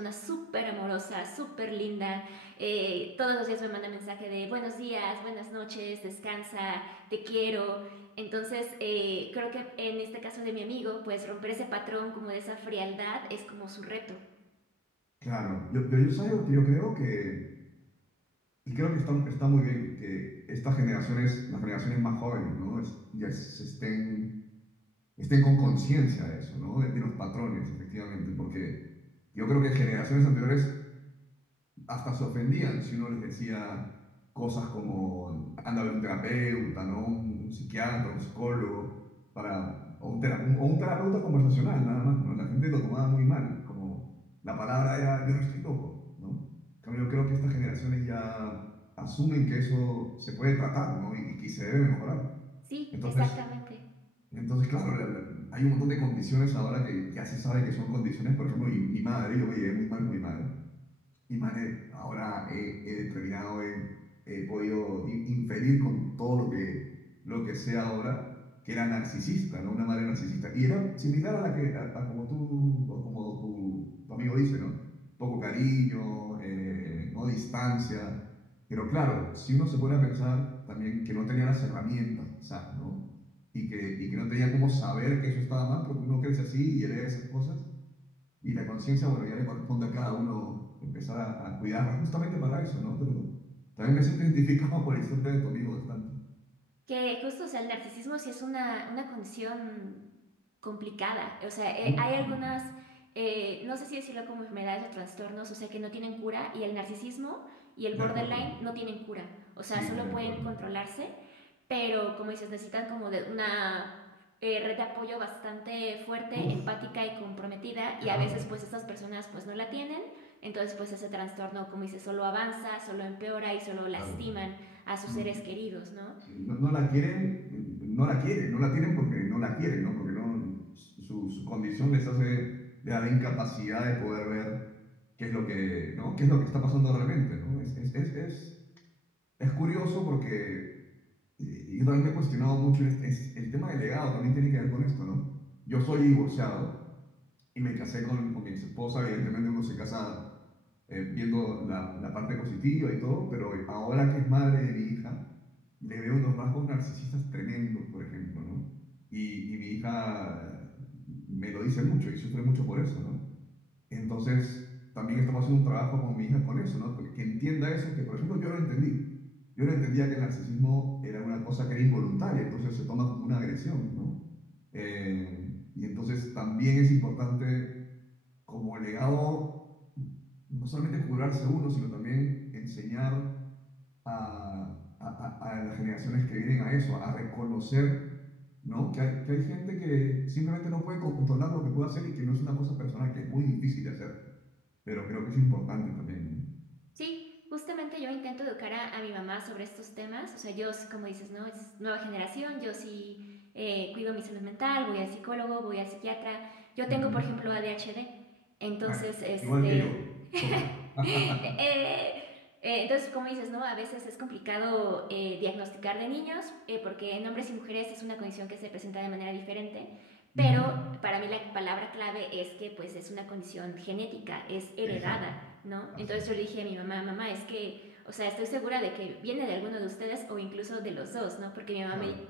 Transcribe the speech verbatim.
Una súper amorosa, súper linda, eh, todos los días me manda mensaje de buenos días, buenas noches, descansa, te quiero. Entonces eh, creo que en este caso de mi amigo, pues romper ese patrón como de esa frialdad es como su reto. Claro, yo, pero yo, ¿sabes? Yo creo que, y creo que está, está muy bien que estas generaciones, las generaciones más jóvenes, ¿no? Es, ya se estén, estén con conciencia de eso, ¿no? De, de los patrones, efectivamente, porque yo creo que generaciones anteriores hasta se ofendían si uno les decía cosas como anda a ver un terapeuta, ¿no? Un psiquiatra, un psicólogo, para, o, un terapeuta, o un terapeuta conversacional, nada más, ¿no? La gente lo tomaba muy mal, como la palabra era yo no estoy loco, ¿no? Yo creo que estas generaciones ya asumen que eso se puede tratar, ¿no? Y que se debe mejorar. Sí, entonces, exactamente. Entonces, claro, hay un montón de condiciones ahora que ya se sabe que son condiciones. Por ejemplo, mi, mi madre, yo me llevé muy mal con mi madre. Mi madre, ahora he, he determinado, he, he podido inferir con todo lo que, lo que sé ahora, que era narcisista, ¿no? Una madre narcisista. Y era similar a la que, a, a como tú, como tu, tu amigo dice, ¿no? Poco cariño, eh, no distancia. Pero claro, si uno se pone a pensar también que no tenía las herramientas, quizás, ¿no? Y que, y que no tenía cómo saber que eso estaba mal, porque uno crece así y hereda esas cosas. Y la conciencia, bueno, ya le corresponde a cada uno empezar a, a cuidarla justamente para eso, ¿no? Pero también me siento identificado por el historia de tu amigo bastante. Que justo, o sea, el narcisismo sí es una, una condición complicada. O sea, eh, hay algunas, eh, no sé si decirlo como enfermedades o trastornos, o sea, que no tienen cura, y el narcisismo y el borderline no tienen cura. O sea, sí, solo pueden controlarse, pero como dices, necesitan como de una eh, red de apoyo bastante fuerte, Uf. empática y comprometida, y a veces pues estas personas pues no la tienen, entonces pues ese trastorno, como dices, solo avanza, solo empeora y solo lastiman a sus seres queridos, ¿no? No, no la quieren, no la quieren, no la tienen porque no la quieren, ¿no? Porque no, su, su condición les hace de la incapacidad de poder ver qué es lo que, ¿no? qué es lo que está pasando realmente, ¿no? Es, es, es, es, es curioso porque yo también me he cuestionado mucho es, es, el tema del legado, también tiene que ver con esto, ¿no? Yo soy divorciado y me casé con, con mi ex esposa, evidentemente uno se casa eh, viendo la, la parte positiva y todo, pero ahora que es madre de mi hija, le veo unos rasgos narcisistas tremendos, por ejemplo, ¿no? Y, y mi hija me lo dice mucho y sufre mucho por eso, ¿no? Entonces, también estamos haciendo un trabajo con mi hija con eso, ¿no? Porque que entienda eso, que por ejemplo yo lo entendí. Yo no entendía que el narcisismo era una cosa que era involuntaria, entonces se toma como una agresión, ¿no? Eh, y entonces también es importante, como legado, no solamente curarse uno, sino también enseñar a, a, a las generaciones que vienen a eso, a reconocer, ¿no? Que hay, que hay gente que simplemente no puede controlar lo que puede hacer y que no es una cosa personal, que es muy difícil de hacer, pero creo que es importante también. Sí. Justamente yo intento educar a, a mi mamá sobre estos temas, o sea, yo, como dices, ¿no? Es nueva generación, yo sí eh, cuido mi salud mental, voy al psicólogo, voy al psiquiatra, yo tengo, por ejemplo, A D H D, entonces, ah, este... eh, eh, entonces, como dices, ¿no? A veces es complicado eh, diagnosticar de niños, eh, porque en hombres y mujeres es una condición que se presenta de manera diferente, pero para mí la palabra clave es que pues es una condición genética, es heredada, ¿no? Entonces yo le dije a mi mamá, mamá, es que, o sea, estoy segura de que viene de alguno de ustedes o incluso de los dos, ¿no? Porque mi mamá me,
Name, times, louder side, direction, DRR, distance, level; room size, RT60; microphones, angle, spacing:
voice 1, 0.0-14.2 52.7-53.8 96.9-100.0 100.6-107.4 107.8-109.3 109.6-113.9 114.4-126.1 197.0-197.2 197.5-208.1 208.6-209.9 210.3-210.7 211.0-220.8 221.0-225.3 225.6-232.1, right 1 dB, 45° right, 4 dB, 0.7 m, -35 dB
voice 2, 15.2-17.5 18.7-24.3 25.2-28.8 29.3-30.7 31.8-33.9 34.4-38.9 39.4-44.0 44.4-46.5 46.8-48.6 49.0-52.3 52.9-53.3 54.3-60.6 61.3-63.9 64.3-66.8 67.2-68.3 68.6-74.8 75.2-78.2 78.7-83.1 83.5-87.6 88.4-93.3 93.8-96.2 101.8-102.0 102.3-102.4 107.9-108.5 109.7-110.5 116.4-116.6 118.0-118.4 124.0-124.3 125.1-125.4 126.3-132.5 132.8-134.7 135.2-138.5 139.4-140.7 141.4-145.3 145.7-146.8 147.6-150.3 150.9-155.2 155.8-158.7 159.1-163.3 163.9-164.6 164.9-169.1 169.6-174.2 174.7-177.7 178.5-179.5 180.0-180.1 180.5-183.3 184.1-188.0 188.6-194.2 194.9-196.5 206.9-207.2 208.8-209.0 209.4-210.0 210.4-210.7 211.0-211.6 220.3-220.7 224.8-225.2 225.9-226.2 231.9-232.1, equal, 10° left, -1 dB, 1.0 m, -30 dB
13.0 x 6.1 x 2.7 m, 1.0 s
head